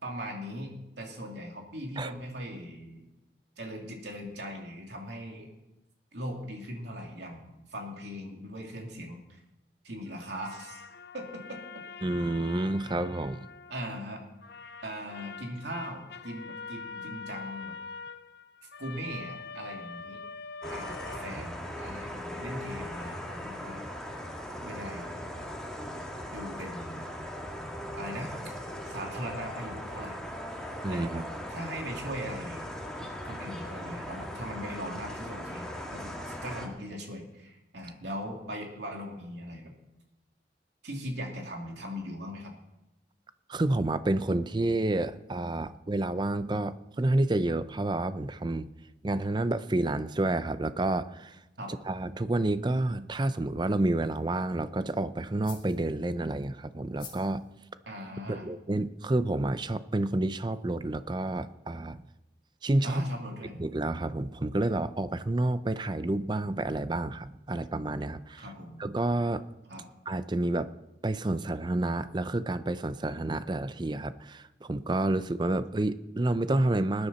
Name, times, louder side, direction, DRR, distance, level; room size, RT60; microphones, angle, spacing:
voice 1, 0.0-3.1 3.6-5.5 6.1-9.4 9.8-10.8 11.1-11.6 13.7-14.2 14.8-17.8 18.8-20.2 20.7-23.8 24.6-25.1 26.3-27.0 28.0-28.3 28.8-30.2 30.9-32.7 33.0-39.7 40.8-42.5 51.6-51.7 57.9-58.5 62.8-63.6 68.4-68.8 69.7-69.8, equal, 70° right, 1 dB, 2.8 m, -39 dB
sound 1, 10.3-14.1 14.4-21.9, left 4 dB, 60° left, 0.6 m, -44 dB
voice 2, 12.0-13.5 30.8-31.2 43.5-48.7 49.0-51.4 51.9-57.4 58.3-62.0 62.6-63.0 63.6-68.5 68.8-69.4 70.1-70.7 71.0-77.1, right 2 dB, 25° right, 13 dB, 0.5 m, -29 dB
sound 2, 20.6-36.7, equal, 5° left, 1.9 m, -39 dB
sound 3, 50.6-58.5, left 6 dB, 25° left, 2.1 m, -56 dB
20.0 x 9.8 x 4.2 m, 0.96 s
head